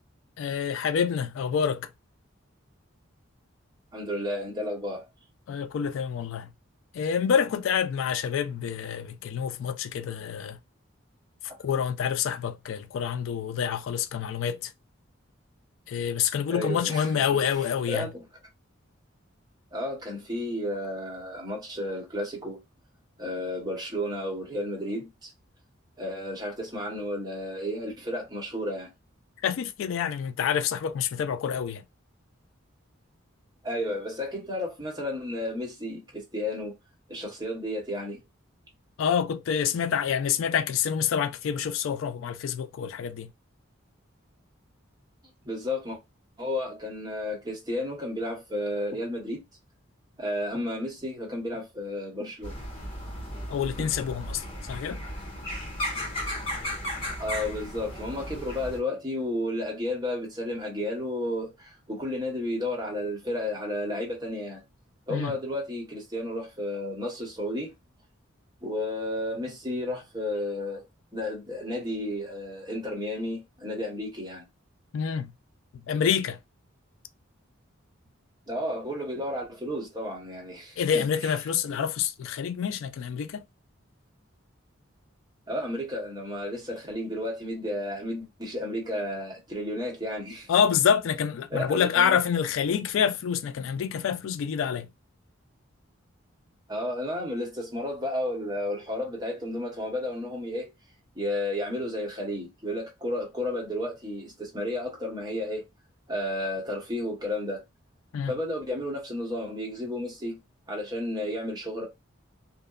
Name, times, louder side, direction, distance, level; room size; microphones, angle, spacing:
voice 1, 0.4-1.9 5.5-6.5 6.9-10.6 11.6-14.7 15.9-18.1 29.4-31.8 39.0-43.3 53.5-55.0 65.1-65.3 74.9-75.3 75.9-76.4 80.8-83.4 90.5-94.9 108.1-108.3, left 7 dB, 75° left, 0.3 m, -27 dB
voice 2, 3.9-5.1 16.5-17.6 17.9-18.3 19.7-22.6 23.2-25.3 26.0-28.9 33.6-36.7 37.1-38.2 45.4-46.0 46.4-49.4 50.2-52.6 53.8-53.9 57.2-64.6 65.1-67.7 68.6-70.8 71.1-74.4 78.5-81.3 85.5-90.5 91.5-92.2 96.7-100.7 101.1-105.7 106.1-107.6 108.3-110.4 110.7-111.8, left 1 dB, 20° right, 1.0 m, -32 dB
sound 1, 52.4-58.8, left 1 dB, 25° left, 1.5 m, -35 dB
2.8 x 2.1 x 2.3 m
head